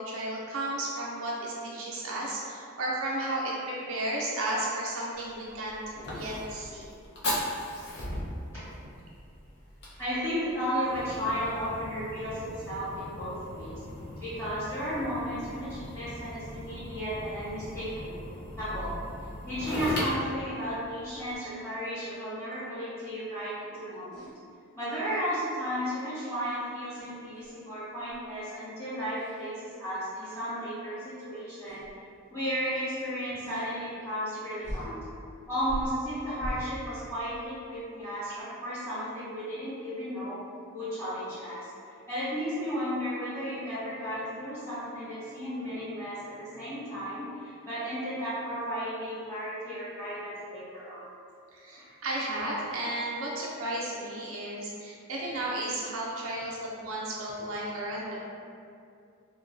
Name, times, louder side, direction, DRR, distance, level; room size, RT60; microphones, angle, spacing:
voice 1, 0.0-5.8 6.1-6.9 51.5-58.2, right 1 dB, 70° right, -5 dB, 0.5 m, -33 dB
Fire, 5.1-21.3, left 1 dB, 50° left, 0.5 m, -38 dB
voice 2, 10.0-13.8 14.2-18.3 18.6-19.0 19.5-24.3 24.7-31.8 32.3-35.0 35.5-40.4 40.7-41.6 42.1-51.0, equal, 10° left, -15 dB, 1.4 m, -34 dB
sound 1, 24.1-24.3 27.0-27.7 28.1-28.4 29.2-29.5 30.6-30.7 31.7-32.0 33.4-33.7 34.3-34.4 34.6-35.0 35.6-36.9, equal, 80° left, 1.3 m, -40 dB
2.9 x 2.2 x 2.5 m, 2.4 s
head